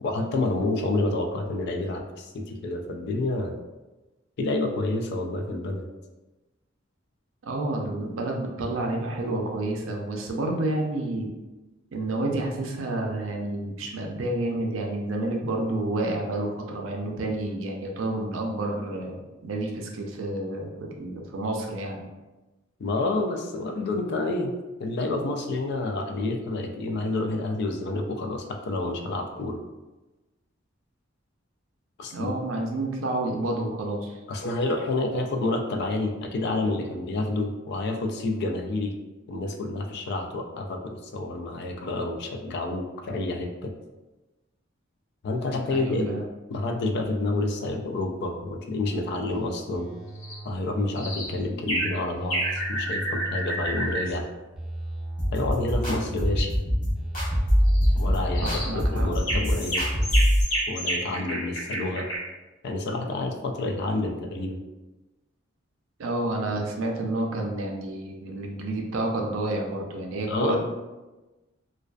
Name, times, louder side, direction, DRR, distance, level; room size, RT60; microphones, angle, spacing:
voice 1, 0.0-3.6 4.4-5.9 22.8-24.5 24.8-29.6 32.0-32.3 34.3-38.9 39.3-43.7 45.2-46.1 46.5-49.9 50.4-54.2 55.3-56.5 57.9-59.9 60.7-62.1 62.6-64.6 70.3-70.6, left 2 dB, 55° left, 4 dB, 0.3 m, -29 dB
voice 2, 7.4-11.3 11.9-19.2 19.4-22.1 32.1-34.2 45.7-46.3 58.4-59.1 66.0-70.6, right 2 dB, 75° right, 1 dB, 0.4 m, -29 dB
sound 1, 48.8-49.4 49.7-51.8 52.1-54.2 54.5-56.6 56.9-58.4, right 1 dB, ahead, 0.5 m, -37 dB
sound 2, 50.2-50.4 51.0-51.3 51.7-51.9 52.3-54.1 57.7-57.9 58.4-58.7 59.1-62.2, right 1 dB, 80° left, 0.9 m, -30 dB
sound 3, 55.2-60.4, equal, 40° left, 0.8 m, -23 dB
2.4 x 2.3 x 2.2 m, 1.1 s
head